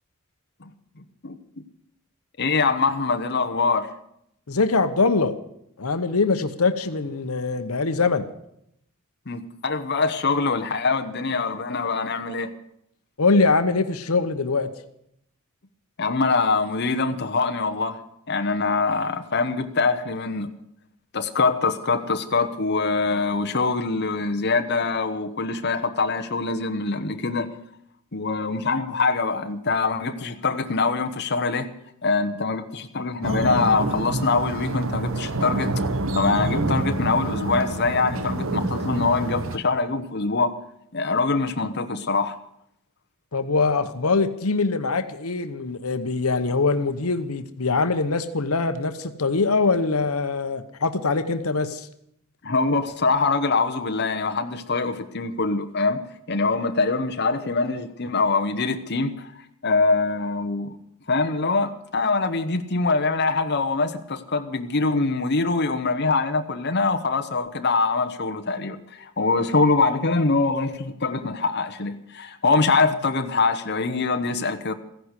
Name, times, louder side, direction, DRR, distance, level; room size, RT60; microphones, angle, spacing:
voice 1, 1.2-1.6 2.4-3.9 9.3-12.5 16.0-18.0 18.3-20.5 21.1-27.5 28.1-31.7 32.0-35.7 36.1-40.5 40.9-42.4 52.4-56.0 56.3-59.3 59.6-60.8 61.1-74.7, left 3 dB, 50° left, 6 dB, 1.0 m, -24 dB
voice 2, 4.5-5.3 5.8-8.3 13.2-14.7 43.3-51.9, left 3 dB, 80° left, 10 dB, 1.0 m, -23 dB
sound 1, 33.2-39.6, right 2 dB, 65° right, 1.0 m, -27 dB
15.0 x 11.0 x 8.2 m, 0.75 s
head